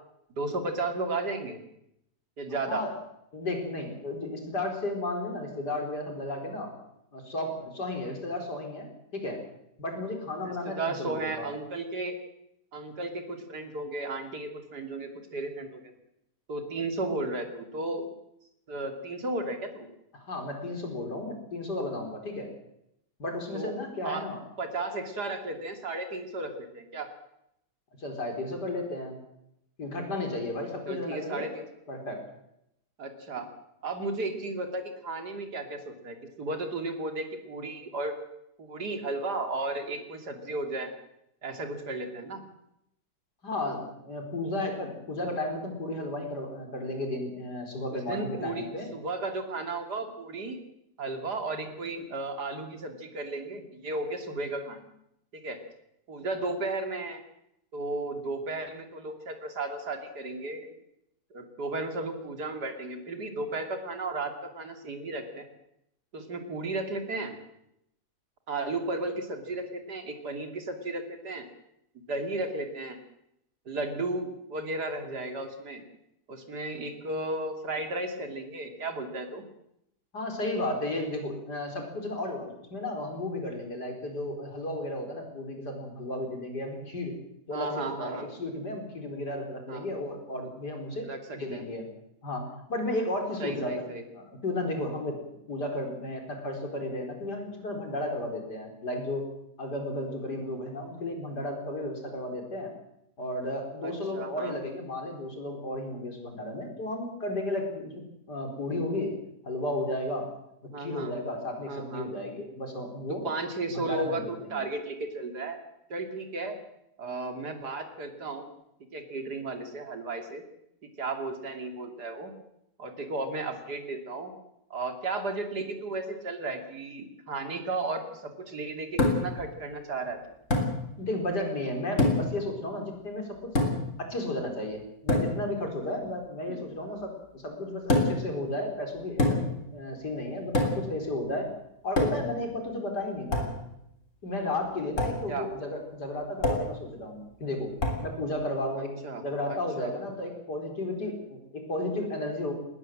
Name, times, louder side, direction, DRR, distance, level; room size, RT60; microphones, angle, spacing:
voice 1, 0.4-1.6 2.4-2.8 10.4-12.1 12.7-15.8 16.5-18.0 18.7-19.9 23.5-23.7 24.0-24.2 24.6-27.1 30.9-31.6 33.0-33.5 33.8-38.1 38.6-40.9 41.4-42.4 47.9-50.6 51.0-54.9 55.3-55.6 56.1-57.2 57.7-60.7 61.3-65.5 66.1-67.4 68.5-71.5 72.1-73.0 73.6-75.8 76.3-79.5 87.5-88.3 89.7-89.9 91.1-91.7 93.4-94.0 103.8-104.6 110.7-111.1 111.7-112.1 113.1-115.6 115.9-116.6 117.0-118.4 118.9-120.4 121.0-122.3 122.8-124.3 124.7-130.2 136.5-136.6 143.4-143.6 145.3-145.5 149.0-149.9, right 2 dB, 70° right, 6 dB, 3.4 m, -34 dB
voice 2, 3.3-6.7 7.1-8.9 9.1-9.4 9.8-11.5 20.1-22.5 23.2-24.4 28.0-29.2 29.8-31.5 31.9-32.2 43.4-48.9 80.1-87.1 87.5-91.1 91.3-91.9 92.2-93.8 94.1-95.2 95.5-99.3 99.6-102.7 103.2-107.9 108.3-109.1 109.4-110.3 110.8-113.2 113.7-114.6 131.0-133.3 134.0-141.5 141.8-143.5 144.2-147.7 148.0-152.5, left 1 dB, 75° left, 3 dB, 5.1 m, -33 dB
sound 1, 129.0-129.4 130.5-130.8 132.0-132.4 133.6-133.9 135.1-135.4 137.9-138.3 139.2-139.6 140.5-140.9 142.0-142.4 143.3-143.6 145.0-145.2 146.4-146.8 147.8-148.1, left 2 dB, 45° left, 3.9 m, -25 dB
19.5 x 19.5 x 7.7 m, 0.78 s
omnidirectional pair, 1.8 m